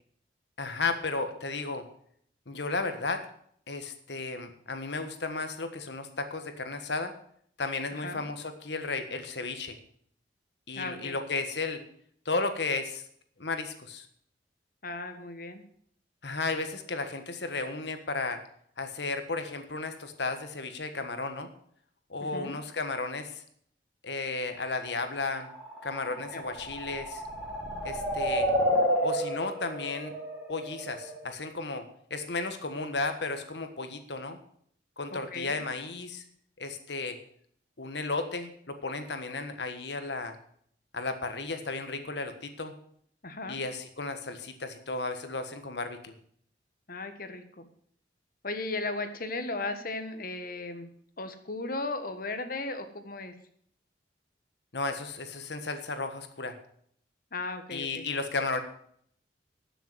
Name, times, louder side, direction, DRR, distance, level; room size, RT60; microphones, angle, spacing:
voice 1, 0.6-1.8 2.5-3.2 3.7-7.1 7.6-9.8 10.7-11.8 12.2-13.0 13.4-14.1 16.2-18.4 18.8-21.5 22.1-23.3 24.0-25.5 25.8-27.2 27.8-28.5 29.0-30.1 30.5-31.8 32.1-34.4 35.0-36.2 36.6-37.2 37.8-40.4 40.9-42.7 43.5-46.1 54.7-56.6 57.7-58.6, left 3 dB, 70° left, 8 dB, 1.5 m, -34 dB
voice 2, 7.9-8.2 10.7-11.2 14.8-15.6 22.3-22.5 26.3-26.4 35.1-35.6 43.2-43.6 46.9-47.7 48.4-50.9 51.2-53.3 57.3-58.0, left 2 dB, 50° left, 8 dB, 1.5 m, -36 dB
sound 1, 25.4-31.2, equal, 5° right, 4.0 m, -31 dB
12.5 x 7.0 x 7.8 m, 0.63 s
head